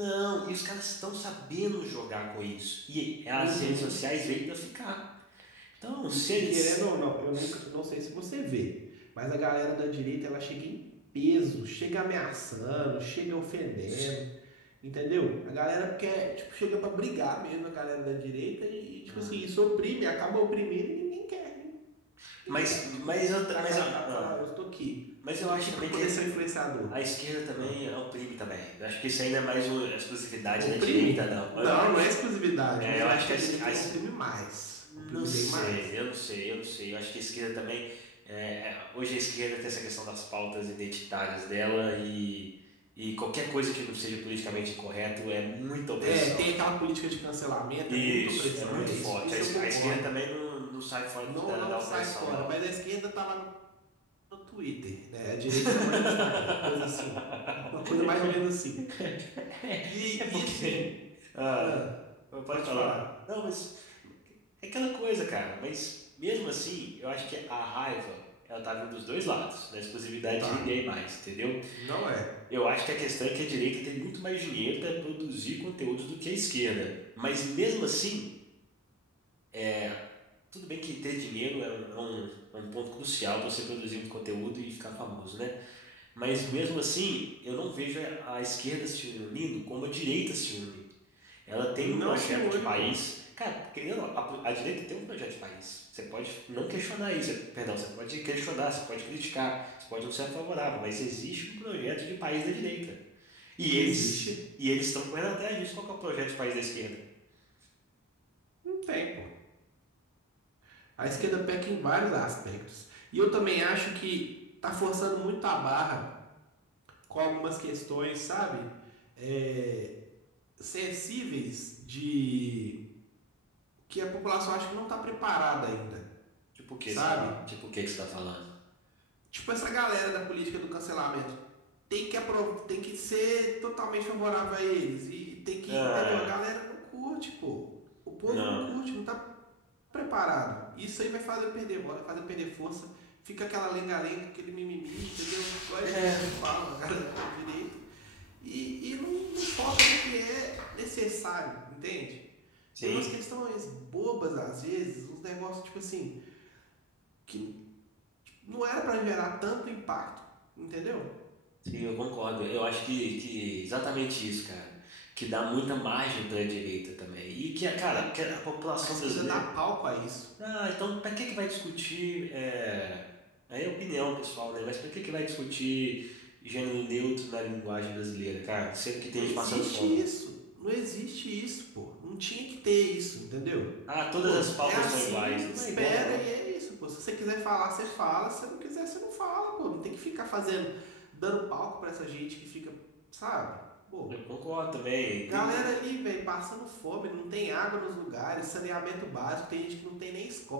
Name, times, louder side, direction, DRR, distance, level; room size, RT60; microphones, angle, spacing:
voice 1, 0.0-5.0 5.3-6.7 7.3-7.5 13.9-14.1 19.1-19.3 22.2-24.3 25.2-26.1 26.9-32.1 32.8-33.9 34.9-42.5 43.0-46.4 47.9-52.5 55.5-56.3 56.8-56.9 57.4-57.5 57.8-58.3 58.8-59.1 59.5-60.9 61.3-61.8 62.3-63.0 63.3-64.0 64.7-68.2 68.5-72.1 72.5-76.9 77.2-78.3 79.5-80.0 80.5-90.8 91.2-102.9 103.2-104.3 104.6-107.0 111.1-111.3 126.5-127.4 127.7-128.5 135.7-136.3 138.3-138.6 145.8-146.3 152.7-153.1 161.7-169.5 170.4-173.0 173.5-180.0 183.9-186.2 187.8-187.9 194.1-195.7, right 1 dB, 10° right, -2 dB, 0.3 m, -34 dB
voice 2, 3.4-3.9 6.1-6.2 6.5-10.8 11.1-14.2 14.8-21.7 22.5-23.1 23.5-25.0 25.5-26.9 27.6-27.7 30.6-31.2 31.5-35.8 46.0-50.0 51.2-53.5 54.3-57.1 57.7-58.7 59.9-60.9 61.6-61.9 62.5-63.0 70.4-70.6 71.7-72.3 86.3-86.6 91.8-92.9 103.8-104.3 108.6-109.3 110.7-114.2 114.6-116.0 117.1-118.7 119.2-119.9 120.6-122.7 123.9-126.0 126.9-127.3 129.3-131.3 131.9-137.7 138.1-139.2 139.9-142.8 143.3-147.7 147.9-152.2 152.8-156.1 157.3-157.5 158.4-160.0 160.6-161.1 167.9-168.0 168.8-170.3 179.1-180.2 180.5-183.7 184.2-192.7 193.1-193.6 193.9-194.1 195.3-200.5, right 3 dB, 80° right, 2 dB, 0.4 m, -33 dB
sound 1, 144.8-151.0, left 1 dB, 30° left, 0.6 m, -35 dB
2.2 x 2.0 x 3.4 m, 0.97 s
head